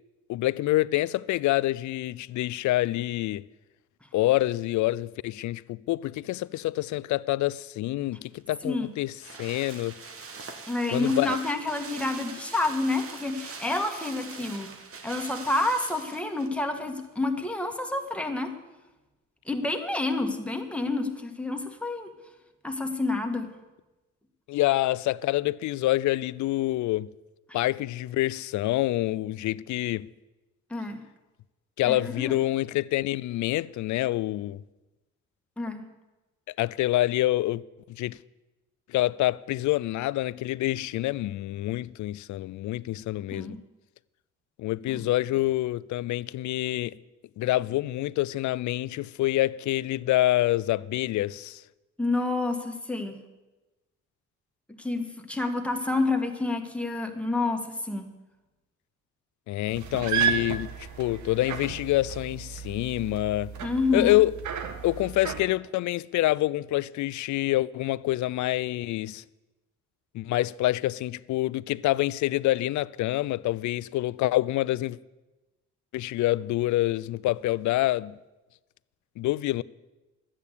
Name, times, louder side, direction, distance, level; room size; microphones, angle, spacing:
voice 1, 0.3-3.4 4.1-10.0 10.9-11.4 24.5-27.1 27.5-30.1 31.8-34.6 36.6-37.6 37.9-38.2 38.9-43.6 44.6-47.0 47.4-51.6 59.5-63.5 63.9-64.3 64.8-69.2 70.1-75.0 75.9-78.1 79.2-79.6, left 16 dB, 70° left, 0.5 m, -27 dB
sound 1, 8.4-16.6 16.9-17.0, right 4 dB, 50° right, 1.7 m, -42 dB
voice 2, 10.7-14.7 15.0-18.5 19.5-22.1 22.6-23.5 30.7-31.0 31.9-32.4 35.6-35.9 43.3-43.6 44.9-45.1 52.0-53.2 54.8-58.1 63.6-64.2, left 2 dB, 5° left, 1.7 m, -29 dB
sound 2, 59.7-65.5, right 8 dB, 70° right, 1.4 m, -33 dB
12.5 x 8.6 x 8.3 m
cardioid pair, 90°, 30 cm